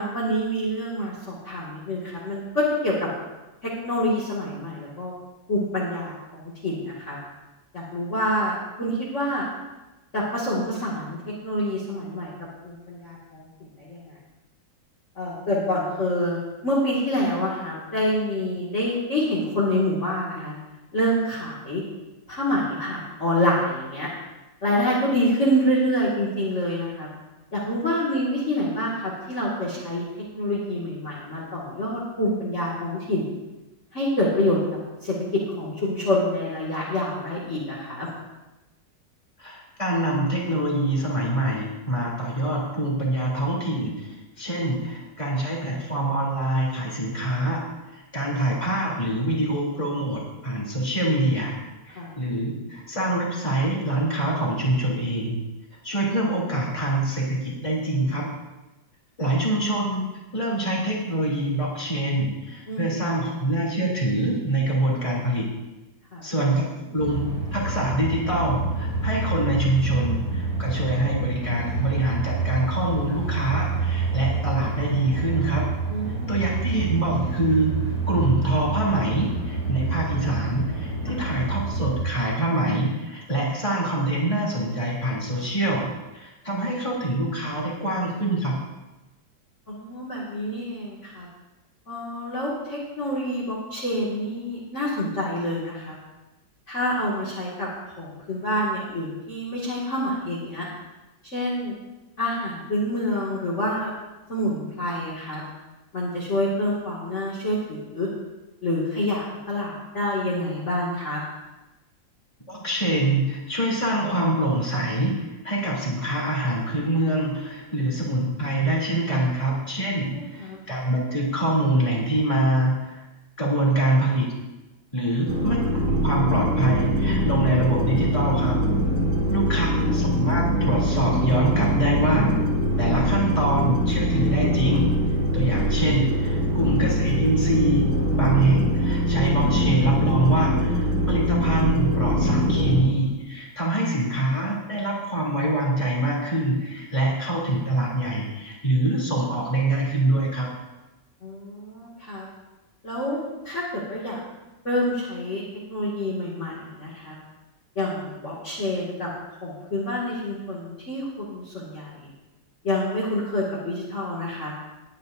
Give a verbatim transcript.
วันนี้มีเรื่องมาสอบถามนิดหนึ่งครับมันก็จะเกี่ยวกับเทคโนโลยีสมัยใหม่แล้วก็ภูมิปัญญาท้องถิ่นนะคะอยากรู้ว่าคุณคิดว่าจะผสมผสานเทคโนโลยีสมัยใหม่กับภูมิปัญญาท้องถิ่นได้ยังไงเอ่อเกริ่นก่อนคือเมื่อปีที่แล้วอะค่ะได้มีได้ได้เห็นคนในหมู่บ้านนะคะเริ่มขายผ้าไหมผ่านออนไลน์อย่างเงี้ยรายได้ก็ดีขึ้นเรื่อยๆจริงๆเลยนะคะ อยากรู้ว่ามีวิธีไหนบ้างครับที่เราจะใช้เทคโนโลยีใหม่ๆมาต่อยอดภูมิปัญญาท้องถิ่นให้เกิดประโยชน์กับเศรษฐกิจของชุมชนในระยะยาวได้อีกนะครับการนำเทคโนโลยีสมัยใหม่มาต่อยอดภูมิปัญญาท้องถิ่น เช่น การใช้แพลตฟอร์มออนไลน์ขายสินค้า การถ่ายภาพหรือวิดีโอโปรโมทผ่านโซเชียลมีเดียหรือสร้างเว็บไซต์ร้านค้าของชุมชนเอง ช่วยเพิ่มโอกาสทางเศรษฐกิจได้จริงครับ หลายชุมชนเริ่มใช้เทคโนโลยีบล็อกเชนเพื่อสร้างความน่าเชื่อถือในกระบวนการผลิต ส่วนการอบรมทักษะดิจิทัลให้คนในชุมชนก็ช่วยให้บริการบริหารจัดการข้อมูลลูกค้า และตลาดได้ดีขึ้นครับ ตัวอย่างที่เห็นบ่อยคือกลุ่มทอผ้าไหมในภาคอีสานที่ถ่ายทอดสดขายผ้าไหม และสร้างคอนเทนต์น่าสนใจผ่านโซเชียลทำให้เข้าถึงลูกค้าได้กว้างขึ้นครับ อ๋อแบบนี้นี่เองค่ะอ๋อแล้วเทคโนโลยีบล็อกเชนนี่น่าสนใจเลยนะครับถ้าเอามาใช้กับของพื้นบ้านอย่างอื่นที่ไม่ใช่ผ้าไหมอย่างเงี้ยเช่นอาหารพื้นเมืองหรือว่าสมุนไพรค่ะมันจะช่วยเพิ่มความน่าเชื่อถือหรือขยายตลาดได้ยังไงบ้างครับบล็อกเชนช่วยสร้างความโปร่งใสให้กับสินค้าอาหารพื้นเมือง หรือสมุนไพรได้เช่นกันครับ เช่น การบันทึกข้อมูลแหล่งที่มา กระบวนการผลิต หรือไม่ความปลอดภัยลงในระบบดิจิทัลครับ ลูกค้าสามารถตรวจสอบย้อนกลับได้ว่า แต่ละขั้นตอนเชื่อถือได้จริง ตัวอย่างเช่น กลุ่มเกษตรอินทรีย์บางแห่งใช้บล็อกเชนรับรองว่า ผลิตภัณฑ์ปลอดสารเคมีทำให้สินค้าได้รับความไว้วางใจมากขึ้น และเข้าถึงตลาดใหญ่ หรือส่งออกได้ง่ายขึ้นด้วยครับ อ๋อค่ะแล้วถ้าเกิดว่าอยากเริ่มใช้เทคโนโลยีใหม่ๆนะคะอย่างบล็อกเชนกับของพื้นบ้านในชุมชนที่คนส่วนใหญ่ยังไม่คุ้นเคยกับดิจิทัลนะคะ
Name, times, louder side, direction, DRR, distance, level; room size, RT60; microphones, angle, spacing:
voice 1, 0.0-3.1 3.6-5.1 5.5-7.2 7.7-9.4 10.1-12.3 12.6-14.2 15.2-20.5 20.9-21.8 22.3-24.1 24.6-27.1 27.5-30.0 30.3-33.3 33.9-34.6 35.0-38.1 52.0-52.1 62.7-63.0 66.1-66.2 75.9-76.6 89.7-91.3 91.9-96.0 96.7-97.7 98.0-100.7 101.3-101.7 102.2-103.9 104.3-105.4 105.9-108.1 108.6-111.2 120.1-120.6 129.7-130.0 151.2-152.3 152.8-154.2 154.6-155.4 155.7-157.1 157.8-159.1 159.4-162.1 162.6-164.5, left 1 dB, 40° left, -6 dB, 2.5 m, -27 dB
voice 2, 39.4-47.6 48.1-51.6 51.9-55.4 55.8-58.3 59.2-60.0 60.3-65.4 66.2-75.7 76.3-77.7 78.1-85.9 86.1-88.5 112.5-123.0 123.4-124.4 124.9-125.6 125.8-128.6 129.3-132.3 132.8-134.9 135.3-150.5, right 1 dB, 15° left, -4 dB, 3.2 m, -25 dB
sound 1, 67.0-82.0, right 3 dB, 20° right, 5.1 m, -28 dB
creepy or suspenseful ambiance, 125.3-142.8, equal, 85° right, 2.7 m, -23 dB
19.5 x 10.5 x 2.7 m, 1.0 s
omnidirectional pair, 2.1 m